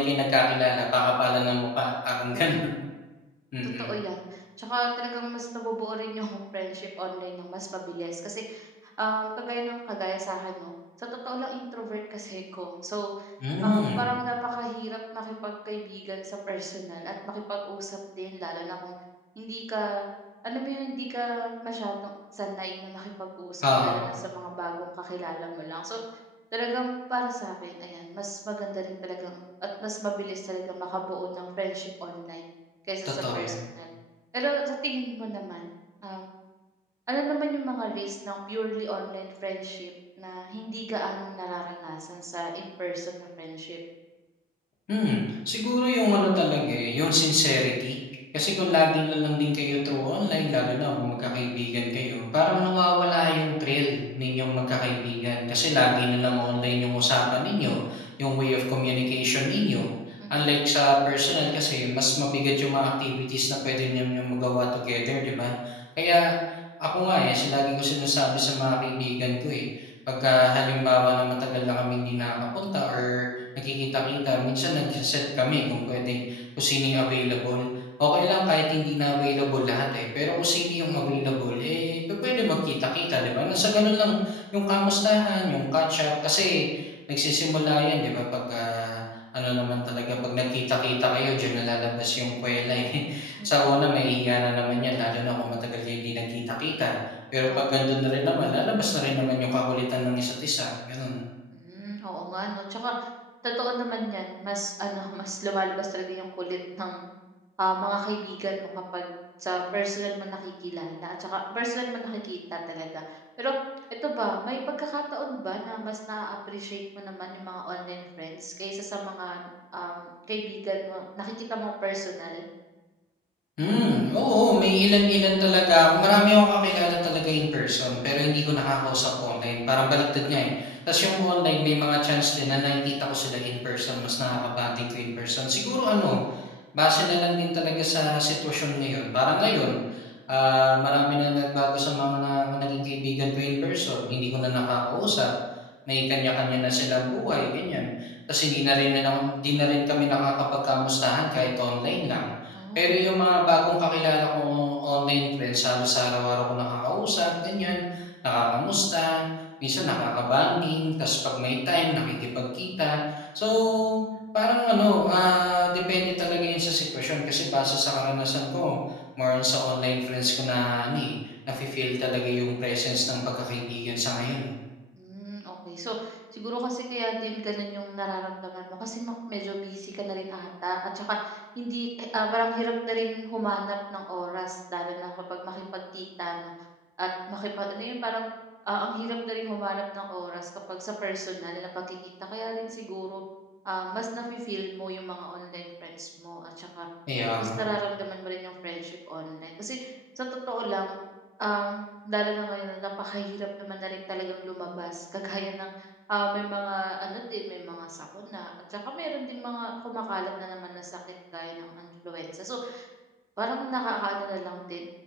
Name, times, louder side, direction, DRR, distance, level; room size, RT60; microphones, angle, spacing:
voice 1, 0.0-2.7 3.5-3.9 13.4-14.0 23.6-24.1 33.2-33.6 44.9-48.0 48.3-101.3 123.6-145.3 145.9-159.2 159.6-164.0 164.3-174.6 197.1-197.6, left 2 dB, 55° left, -1 dB, 0.7 m, -25 dB
voice 2, 3.8-10.7 11.0-13.3 13.6-18.9 19.4-20.1 20.4-26.0 26.5-29.4 29.8-32.4 32.9-33.9 34.3-35.7 36.0-36.3 37.1-39.9 40.2-43.8 60.2-60.5 93.4-93.5 97.5-97.6 101.5-103.1 103.4-107.0 107.6-109.1 109.4-113.5 114.0-122.4 152.5-153.0 163.5-163.7 175.0-186.5 187.0-188.3 188.6-193.2 193.6-196.9 197.4-201.0 201.4-211.0 211.3-212.9 213.4-214.8, right 2 dB, 20° right, 1 dB, 0.4 m, -33 dB
2.5 x 2.5 x 2.5 m, 1.1 s
cardioid pair, 90°, 17 cm